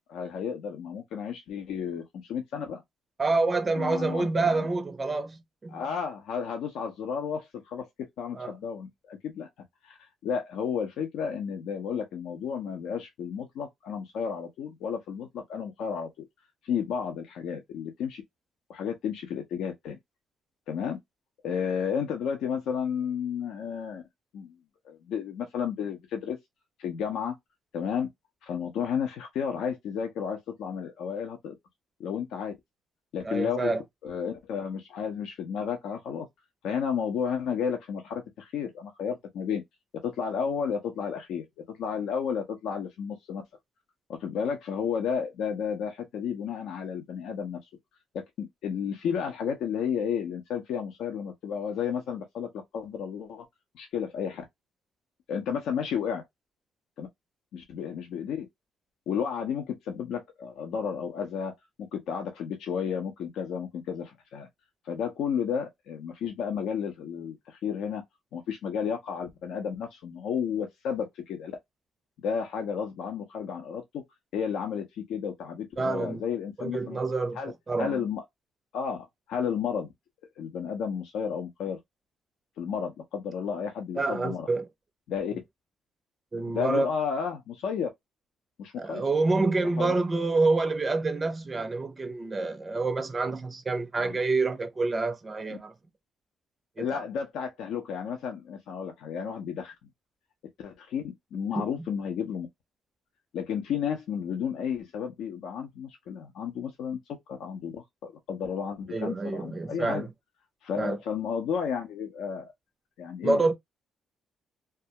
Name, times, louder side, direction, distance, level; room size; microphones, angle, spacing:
voice 1, 0.1-2.8 3.7-4.7 5.7-9.5 9.8-10.0 10.2-16.3 16.6-18.2 18.7-20.0 20.7-21.0 21.4-24.0 24.3-24.5 24.9-26.4 26.8-27.3 27.7-28.1 28.4-31.6 32.0-32.5 33.1-33.7 34.0-36.3 36.6-39.6 40.0-41.5 41.8-43.4 44.1-47.6 48.1-53.5 53.7-54.4 55.3-56.2 57.0-57.1 57.5-58.5 59.1-61.5 61.9-64.5 64.8-68.0 68.3-71.5 72.2-74.0 74.3-77.0 77.3-77.5 77.8-78.2 78.7-79.9 80.4-81.8 82.6-84.5 85.1-85.3 86.5-87.9 88.6-89.0 89.8-89.9 94.0-94.2 95.4-95.6 96.8-99.7 100.6-102.5 103.3-107.0 107.3-110.1 110.6-112.5 113.0-113.4, left 7 dB, 80° left, 0.5 m, -32 dB
voice 2, 3.2-5.8 8.3-8.6 33.2-33.8 75.8-76.2 76.6-78.0 84.0-84.7 86.3-86.9 88.8-95.7 96.8-97.0 101.6-101.9 108.9-110.1 110.8-111.0 113.2-113.5, right 3 dB, 30° right, 0.4 m, -27 dB
2.3 x 2.0 x 2.7 m
cardioid pair, 80°, 0 cm